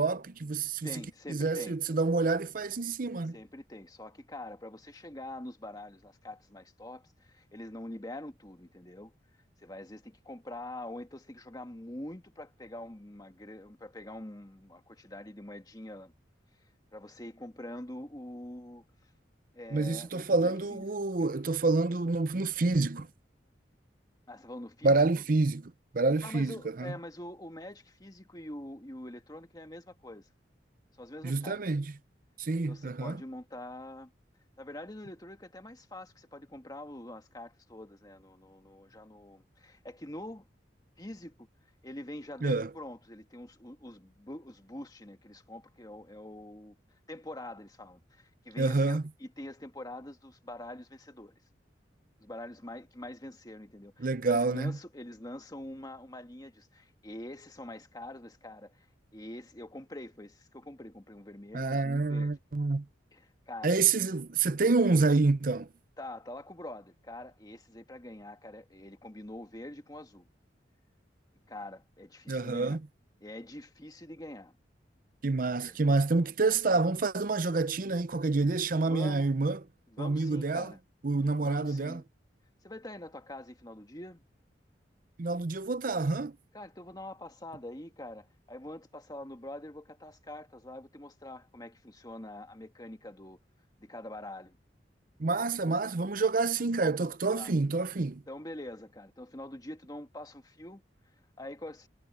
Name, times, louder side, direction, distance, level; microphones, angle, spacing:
voice 1, 0.0-0.9 1.3-3.4 19.7-23.1 24.8-26.9 31.2-31.9 32.4-33.2 42.4-42.7 48.6-49.0 54.0-54.8 61.5-62.9 63.6-65.7 72.3-72.8 75.2-79.6 80.0-80.7 81.0-82.0 85.2-86.4 95.2-98.2, right 3 dB, 50° right, 0.7 m, -28 dB
voice 2, 0.8-1.8 3.3-9.1 9.6-16.1 16.9-18.8 19.5-20.8 21.2-21.3 24.3-25.1 26.2-30.3 31.0-31.6 32.5-34.1 34.6-40.5 41.0-41.5 41.8-46.8 47.1-51.4 52.2-58.9 59.1-62.3 63.1-63.8 66.0-70.3 71.5-72.8 73.2-74.5 75.6-75.8 78.8-79.3 79.9-80.8 81.4-82.0 82.6-84.2 86.5-93.4 93.8-94.6 97.3-97.5 98.3-100.8 101.4-101.9, left 1 dB, 20° left, 1.8 m, -45 dB
head